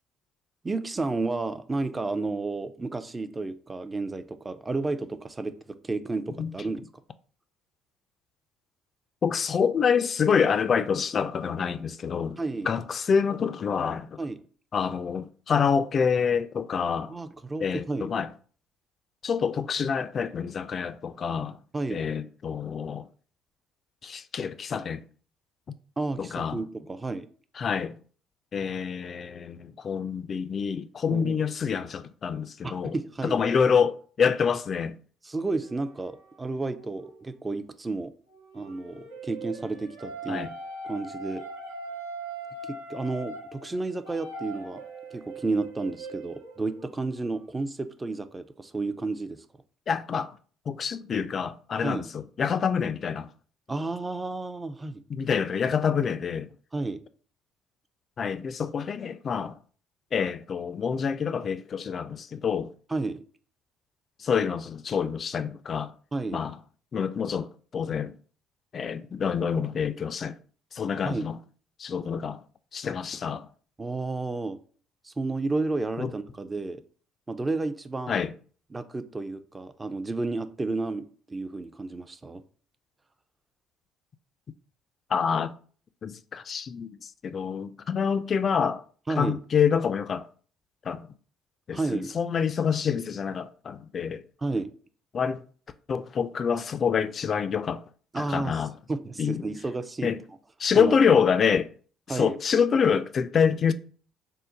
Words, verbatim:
ゆうきさんは何かあの、昔というか現在とかアルバイトとかされてた経験とかってあるんですか？僕、そんなにすごいアルバイトしたとかではないんですけど、はい。学生の時は、はい。あの、カラオケとか、ああ、カラオケ、えーっと、はい。まあ、ちょっと特殊なタイプの居酒屋とか、はい。えーっと、き喫茶店ああ、喫茶店とか、とか、はい。はい、えー、コンビニ、コンビニはすぐ辞めちゃったんですけはい。ど、はい。とか、まあ、いろいろやってますね。すごいです。なんか、アルバイト結構いくつも、あの、経験されてきたっていうはい。感じで、結あの、特殊な居酒屋っていうのが結構気になったんですけど、どういった感じのコンセプト居酒屋とかそういう感じですか？いや、まあ、特殊っていうか、あれはい。なんですよ。屋形船みたいな、ああ、はい。みたいなとか、屋形船で、はい。はい。で、そこで、まあ、えっと、もんじゃ焼きとか提供してたんですけど、はい。そういうのをちょっと調理をしたりとか、はい。まあ、ももちろん当然、えー、飲み物提供したり、そんな感はい。じの仕事とかしてました。ああ、そのいろいろやられた中で、まあ、どれが一番はい。楽というか、あの、自分に合ってるなっていうふうに感じました？ああ、難しいですけど、カラオケははい。関係とかも良かったんです。はい。そんなに忙しい店じゃなかったんで、はい。割と僕はそこが一番良かったかああ、なそうでっていう。すよね。忙しいね、と。仕事ま量がね、あ、はそう、い。仕事量が絶対的に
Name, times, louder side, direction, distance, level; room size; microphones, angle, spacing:
voice 1, 0.6-6.8 12.4-12.7 14.2-14.4 17.1-18.1 21.7-22.1 26.0-27.3 31.1-31.4 32.6-33.4 35.2-38.1 38.5-40.5 40.8-41.4 42.7-44.8 45.1-49.4 51.8-52.0 53.7-55.0 56.7-57.0 62.9-63.2 66.1-66.4 71.0-71.3 73.8-74.6 75.0-76.8 77.3-78.2 78.7-82.4 89.1-89.4 91.7-92.2 94.4-94.7 98.1-98.6 98.9-100.1 100.7-101.0 102.1-102.4, right 3 dB, 20° right, 0.4 m, -31 dB
voice 2, 9.2-12.4 12.7-14.2 14.7-17.1 17.6-18.3 19.2-21.6 21.9-23.1 24.0-25.0 26.2-26.6 27.6-28.0 28.5-32.9 33.2-35.0 40.3-40.5 49.9-50.3 50.7-53.3 55.1-56.5 58.2-59.6 60.1-62.7 64.2-65.9 66.3-66.5 66.9-68.1 68.7-70.4 70.7-71.4 71.8-72.4 72.7-73.5 76.0-76.1 78.1-78.3 85.1-85.5 86.0-86.9 87.2-88.8 89.2-90.3 90.9-91.1 91.7-94.2 95.1-95.4 95.9-97.8 98.2-98.7 99.2-99.4 100.0-100.2 100.6-101.7 102.1-103.7, left 6 dB, 45° left, 0.3 m, -26 dB
sound 1, 35.6-37.2 38.3-47.5, right 2 dB, 85° right, 1.0 m, -41 dB
3.7 x 2.1 x 3.9 m
hypercardioid pair, 55°, 0 cm